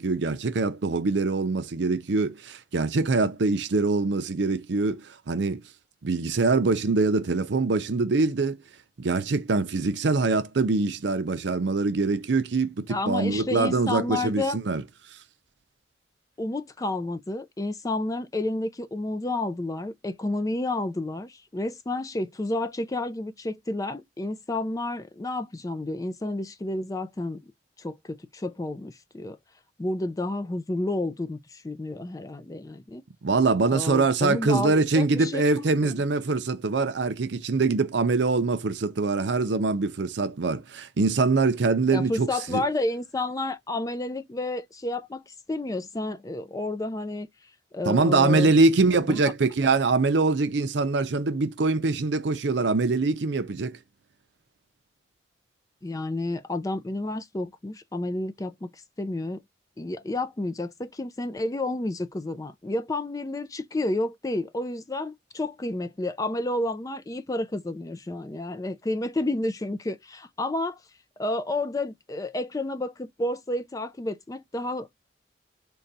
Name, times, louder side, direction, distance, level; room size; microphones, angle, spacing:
voice 1, 0.0-5.6 6.0-8.6 9.0-14.8 33.2-42.6 47.9-53.8, right 3 dB, 70° right, 0.6 m, -24 dB
voice 2, 12.9-14.6 16.4-27.4 27.8-29.4 29.8-33.0 33.7-35.4 35.8-35.9 41.9-47.3 47.7-48.5 49.1-49.2 55.8-58.7 59.0-59.4 59.8-70.8 71.2-74.9, left 2 dB, 20° left, 0.4 m, -30 dB
3.8 x 2.3 x 3.9 m
head